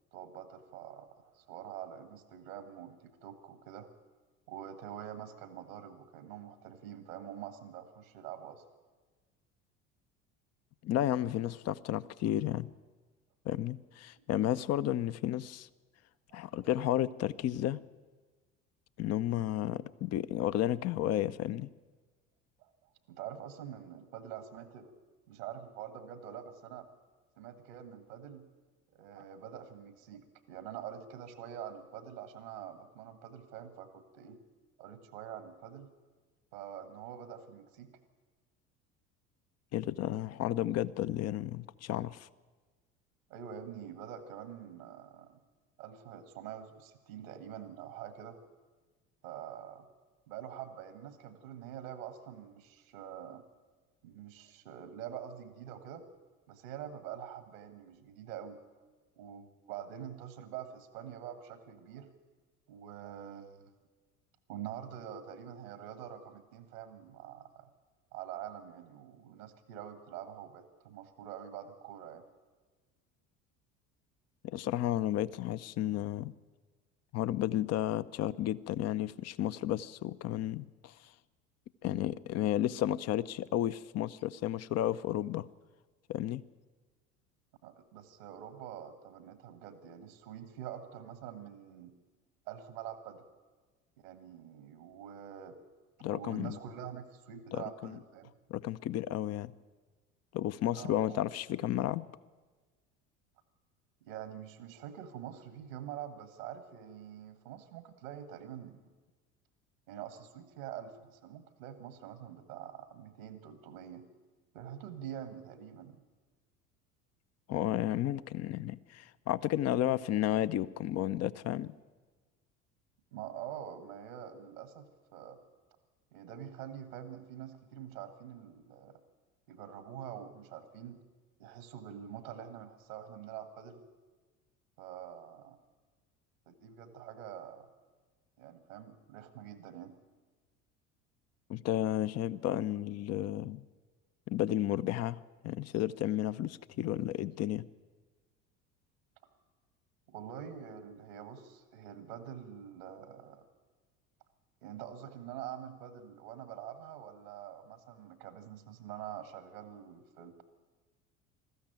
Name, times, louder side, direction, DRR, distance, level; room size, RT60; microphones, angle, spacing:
voice 1, 0.1-3.9 4.5-8.6 16.3-16.4 22.6-24.9 25.3-26.9 27.4-28.5 28.9-34.4 34.8-35.9 36.5-37.9 43.3-45.4 45.8-48.4 49.2-49.9 50.3-53.4 54.0-56.0 56.5-58.6 59.2-62.1 62.7-63.7 64.5-67.7 68.1-72.2 87.6-91.9 92.5-93.2 94.0-95.5 96.1-98.3 100.7-101.2 104.0-108.9 109.9-114.1 114.5-116.0 123.1-125.4 126.1-129.0 129.5-131.0 131.4-133.8 134.8-135.6 136.5-137.7 138.4-139.9 150.1-153.4 154.6-160.4, right 10 dB, 75° right, 10 dB, 1.6 m, -46 dB
voice 2, 10.8-12.7 13.4-15.7 16.3-17.8 19.0-21.7 39.7-42.3 74.4-76.3 77.1-80.9 81.8-85.5 86.1-86.4 96.0-96.6 97.5-97.9 98.5-99.5 100.3-102.1 117.5-121.7 141.5-143.7 144.3-147.6, left 12 dB, 40° left, 17 dB, 0.7 m, -32 dB
21.0 x 13.5 x 9.1 m, 1.4 s
hypercardioid pair, 70°, 39 cm